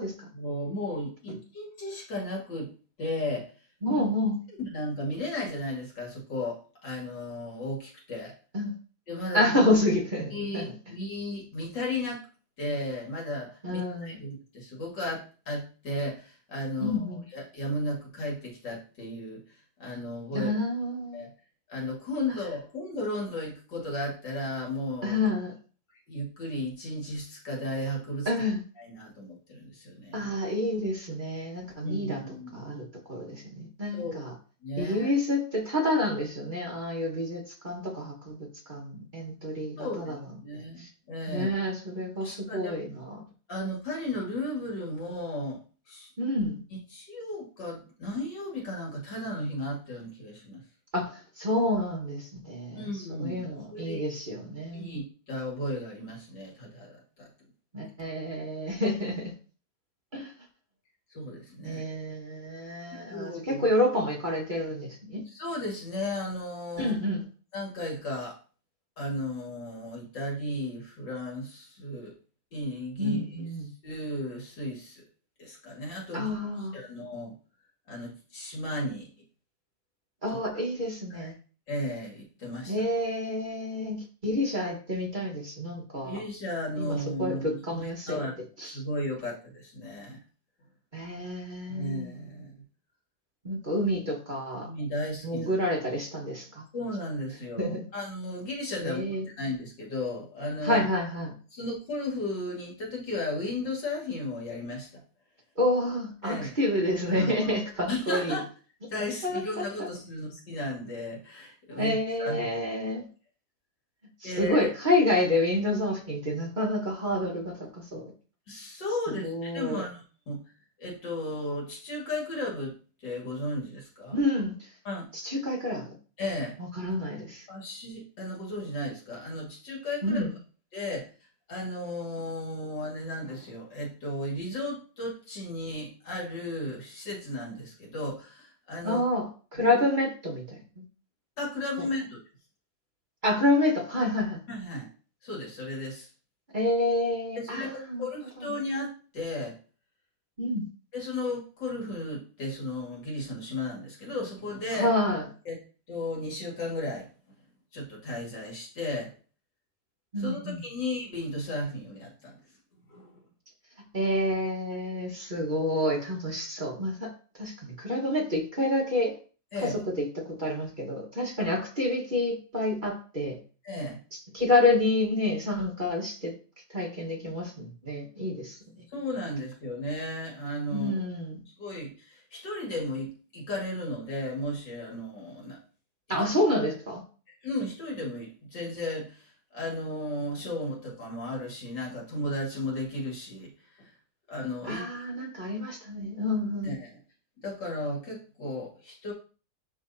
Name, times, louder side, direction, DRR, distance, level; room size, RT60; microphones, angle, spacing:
voice 1, 0.3-2.7 3.0-3.5 3.8-4.0 4.6-8.3 9.1-9.5 10.3-12.3 12.6-17.1 17.3-19.4 19.8-20.5 21.1-21.3 21.7-25.2 26.1-28.3 28.8-30.3 31.8-32.7 33.9-34.2 34.6-35.1 39.8-41.5 42.2-43.0 43.5-45.6 45.9-46.1 46.9-50.6 52.8-54.0 54.7-57.3 61.1-61.8 63.1-63.7 65.3-66.9 67.5-68.4 69.0-72.1 72.5-73.2 73.8-75.0 75.4-76.4 76.7-77.3 77.9-79.1 81.1-81.3 81.7-82.8 85.7-88.3 88.6-90.2 91.7-92.5 93.7-93.8 94.6-95.6 96.7-100.8 101.5-105.0 106.2-106.6 107.1-107.3 107.9-108.4 108.9-112.7 114.2-114.7 118.5-120.0 120.3-120.4 120.8-122.7 123.0-124.2 124.8-125.1 126.2-126.5 127.5-130.3 130.7-131.1 131.5-139.0 141.4-142.2 144.5-144.9 145.2-146.1 147.4-147.7 148.0-149.6 150.9-154.9 155.5-155.6 155.9-157.1 157.7-159.1 160.2-162.4 162.9-163.1 169.5-169.8 173.6-174.0 178.9-180.9 181.6-185.6 187.4-193.5 193.8-193.9 194.3-194.8 196.6-196.9 197.4-199.1, left 1 dB, 90° left, -2 dB, 2.7 m, -34 dB
voice 2, 3.8-4.3 8.5-8.7 9.3-10.8 13.6-14.2 16.8-17.2 20.3-21.3 25.0-25.5 28.2-28.6 30.1-34.3 34.8-40.2 40.5-40.9 41.3-43.2 46.2-46.6 50.9-55.0 57.7-59.3 60.1-60.3 61.6-65.2 66.8-67.2 73.0-73.7 76.1-76.7 80.2-81.3 82.6-86.2 86.8-88.2 88.6-88.8 90.9-92.3 93.4-94.7 95.2-96.6 97.6-97.8 98.8-99.3 100.6-101.3 105.6-108.4 109.2-109.9 111.7-113.1 114.2-118.1 119.1-119.8 124.1-124.7 125.1-125.9 126.6-127.5 130.0-130.3 138.8-140.8 141.8-141.9 143.2-144.4 146.5-148.1 148.4-148.5 150.4-150.7 154.7-155.2 160.1-160.6 163.9-169.2 169.6-173.4 174.1-176.3 176.7-178.8 180.7-181.4 186.1-187.0 194.6-196.8, left 1 dB, 30° right, -2 dB, 1.5 m, -29 dB
10.5 x 3.6 x 2.7 m, 0.37 s
omnidirectional pair, 1.9 m